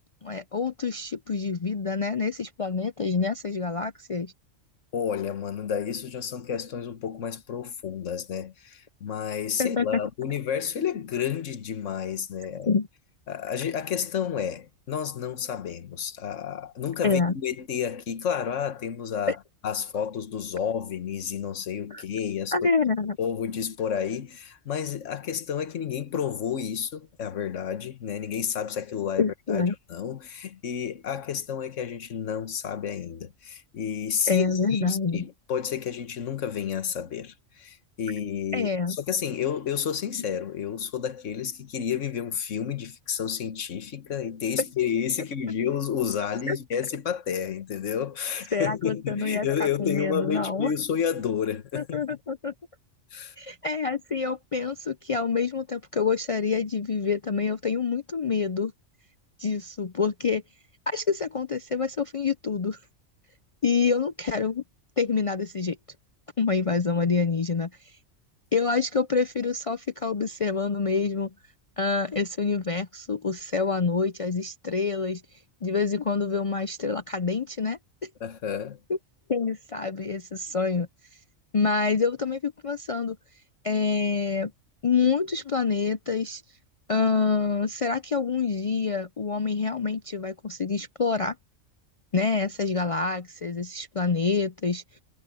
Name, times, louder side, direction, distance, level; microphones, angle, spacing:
voice 1, 0.2-4.3 9.6-10.0 12.7-12.9 17.0-17.3 19.3-19.4 21.9-22.0 22.5-23.2 29.2-29.7 34.3-35.2 38.5-39.0 44.6-44.7 46.5-46.6 48.5-50.7 51.7-52.5 53.4-58.7 59.4-60.4 60.9-62.8 63.6-64.6 65.0-65.8 66.4-67.7 68.5-71.3 71.8-75.2 75.6-78.1 78.9-79.0 79.3-80.9 81.5-83.2 83.6-84.5 84.8-86.4 86.9-91.4 92.1-94.8, left 4 dB, 55° left, 0.3 m, -27 dB
voice 2, 4.9-12.8 13.3-19.4 19.6-22.7 23.2-29.6 29.9-52.1 53.1-53.3 78.2-78.8, left 8 dB, 75° left, 1.5 m, -30 dB
omnidirectional pair, 1.3 m